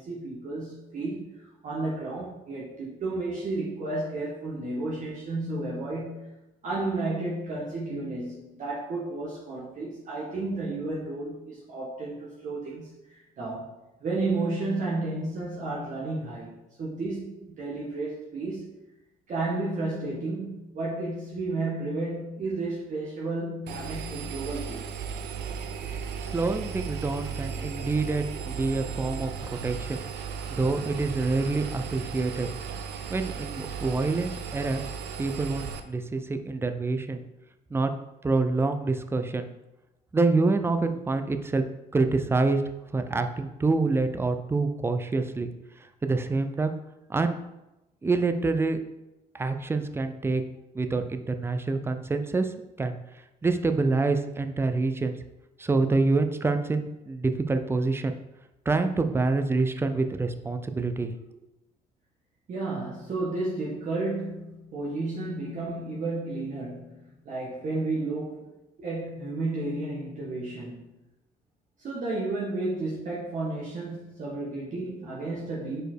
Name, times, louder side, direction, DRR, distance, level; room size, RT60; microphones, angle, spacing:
voice 1, 0.0-6.4 6.6-13.7 14.0-16.5 16.8-18.7 19.3-24.9 62.5-68.4 68.8-70.9 71.8-75.8, right 2 dB, 45° right, -5 dB, 1.4 m, -32 dB
Engine, 23.7-35.8, right 6 dB, 80° right, 0.6 m, -36 dB
voice 2, 26.2-30.0 30.5-32.5 33.1-34.8 35.2-37.2 37.7-37.9 38.2-39.5 40.1-41.6 41.9-42.6 42.9-45.5 46.0-46.7 47.1-47.4 48.0-48.8 49.3-50.4 50.7-52.5 52.8-53.0 53.4-55.2 55.6-58.2 58.7-61.1, right 3 dB, 15° right, 8 dB, 0.5 m, -26 dB
5.0 x 4.4 x 4.5 m, 0.95 s
cardioid pair, 110°, 17 cm